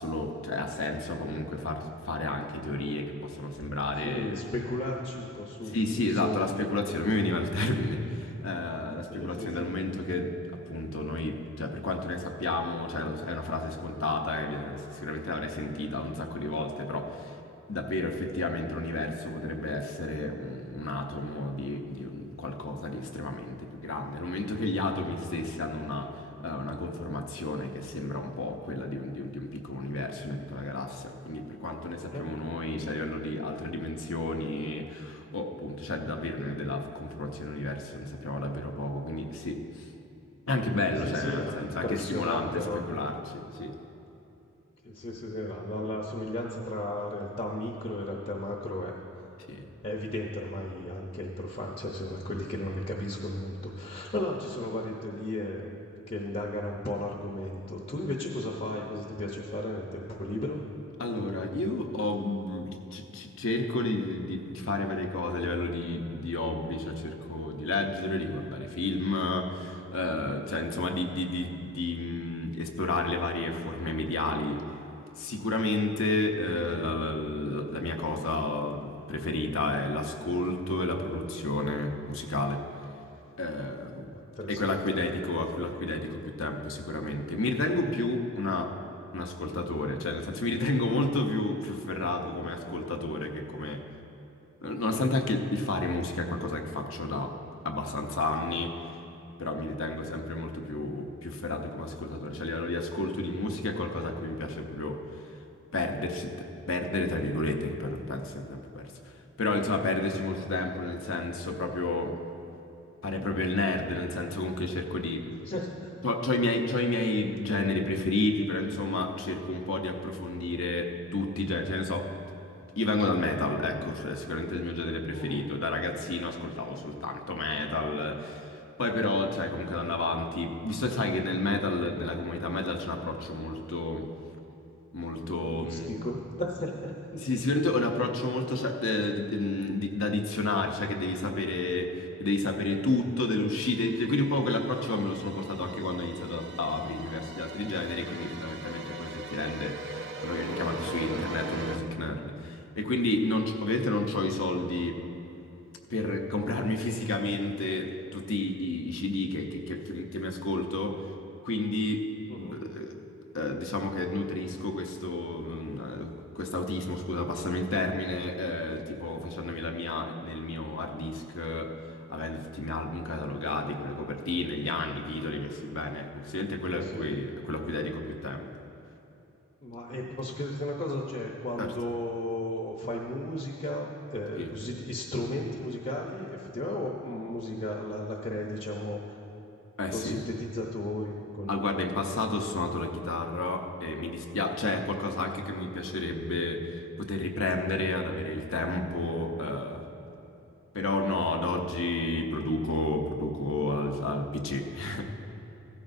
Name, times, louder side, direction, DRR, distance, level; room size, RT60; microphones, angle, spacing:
voice 1, 0.0-4.4 5.7-17.4 17.7-39.9 40.5-43.7 49.5-49.7 61.0-74.6 75.2-82.6 83.4-84.1 84.5-88.7 89.1-93.8 94.6-97.3 97.6-98.8 99.4-105.0 105.7-108.9 109.4-112.1 113.0-115.2 116.0-122.1 122.8-128.5 128.8-134.1 134.9-135.9 137.2-155.0 155.9-161.0 161.4-162.0 162.4-162.9 163.3-171.7 172.1-178.5 181.6-181.7 184.4-184.5 189.8-190.2 191.5-199.8 200.7-205.1, left 2 dB, 75° left, 4 dB, 0.9 m, -31 dB
voice 2, 4.0-6.5 9.1-9.7 32.1-32.2 41.0-42.8 44.8-48.9 49.8-55.7 56.1-60.6 84.1-85.0 100.0-100.2 115.3-115.9 125.1-125.5 135.4-137.2 142.7-143.0 151.1-151.2 162.3-162.6 176.7-177.1 179.6-189.2 189.9-191.5, left 1 dB, 35° left, 0 dB, 0.8 m, -35 dB
sound 1, 143.6-151.8, right 2 dB, 55° right, 0.6 m, -40 dB
15.5 x 13.0 x 2.7 m, 2.8 s
head